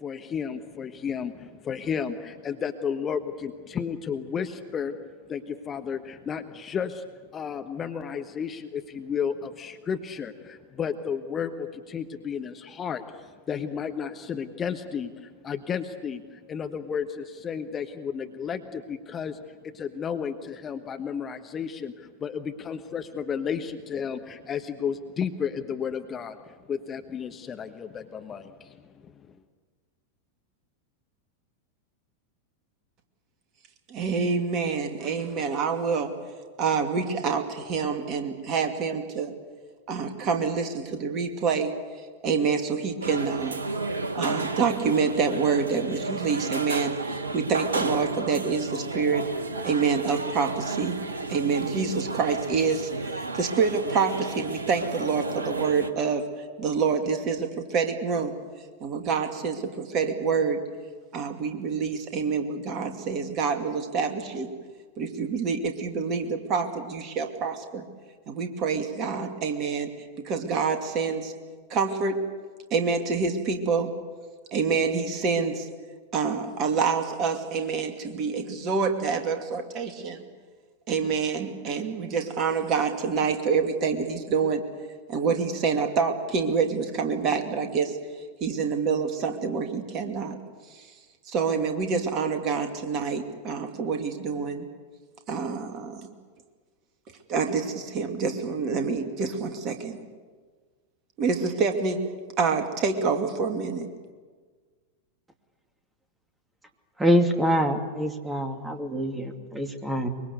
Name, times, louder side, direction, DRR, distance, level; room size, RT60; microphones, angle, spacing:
voice 1, 0.0-5.0 5.3-7.0 7.3-29.4, left 7 dB, 25° left, 6 dB, 1.4 m, -33 dB
voice 2, 33.9-36.2 36.6-39.3 39.9-41.8 42.2-43.6 44.1-47.0 47.3-49.3 49.6-51.0 51.3-58.4 58.8-60.7 61.1-64.5 65.0-67.9 68.3-69.9 70.2-71.3 71.7-72.2 72.7-73.9 74.5-75.7 76.1-80.2 80.9-84.6 85.1-88.0 88.4-90.4 90.7-90.8 91.3-94.7 95.3-96.0 97.3-100.0 101.2-102.1 102.4-103.9, right 5 dB, 35° right, 6 dB, 2.5 m, -27 dB
sound 1, 43.0-55.9, right 3 dB, 75° right, 1.2 m, -32 dB
voice 3, 107.0-110.1, equal, 10° right, 5 dB, 2.5 m, -25 dB
24.0 x 23.0 x 8.2 m, 1.5 s
figure-of-eight pair, 90°, 0 cm